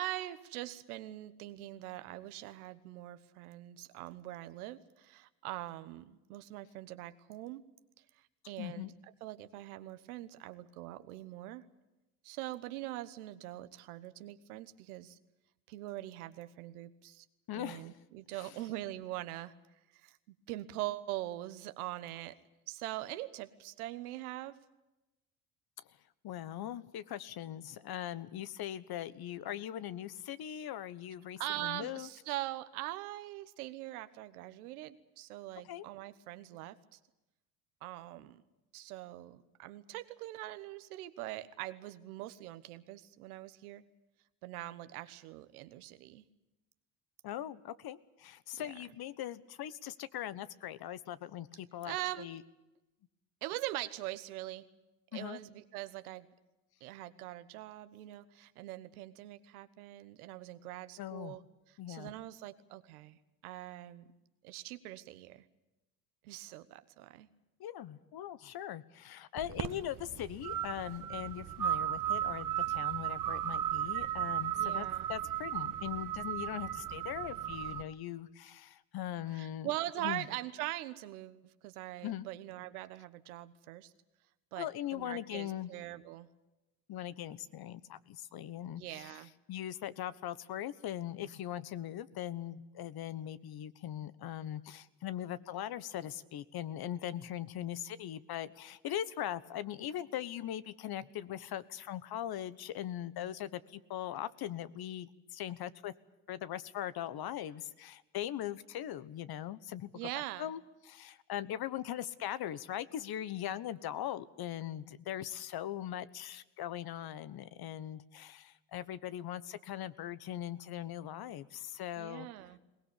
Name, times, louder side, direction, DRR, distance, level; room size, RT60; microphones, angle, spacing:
voice 1, 0.0-7.6 8.5-8.9 9.2-11.6 12.2-15.2 15.7-17.2 17.5-19.5 20.0-20.1 20.5-22.3 22.7-24.6 31.4-36.8 37.8-38.4 38.7-43.8 44.4-46.2 48.6-48.7 51.8-52.3 53.4-54.6 55.1-56.3 56.8-61.4 61.9-63.2 63.4-64.0 64.4-65.4 66.2-67.3 74.6-75.1 79.3-83.9 84.5-86.3 88.7-89.3 109.9-110.5 122.0-122.6, right 16 dB, 90° right, 12 dB, 1.2 m, -42 dB
voice 2, 8.6-8.9 17.5-18.0 18.4-18.5 26.2-32.1 35.6-35.9 47.2-52.4 55.1-55.4 61.0-61.3 61.8-62.1 67.6-79.7 80.0-80.3 82.0-82.3 84.6-85.7 86.9-89.2 89.5-105.9 106.3-110.1 110.4-122.3, left 11 dB, 60° left, 15 dB, 1.3 m, -40 dB
sound 1, 69.4-77.8, right 11 dB, 50° right, 1.4 m, -35 dB
22.0 x 19.5 x 8.5 m, 1.0 s
hypercardioid pair, 60°, 43 cm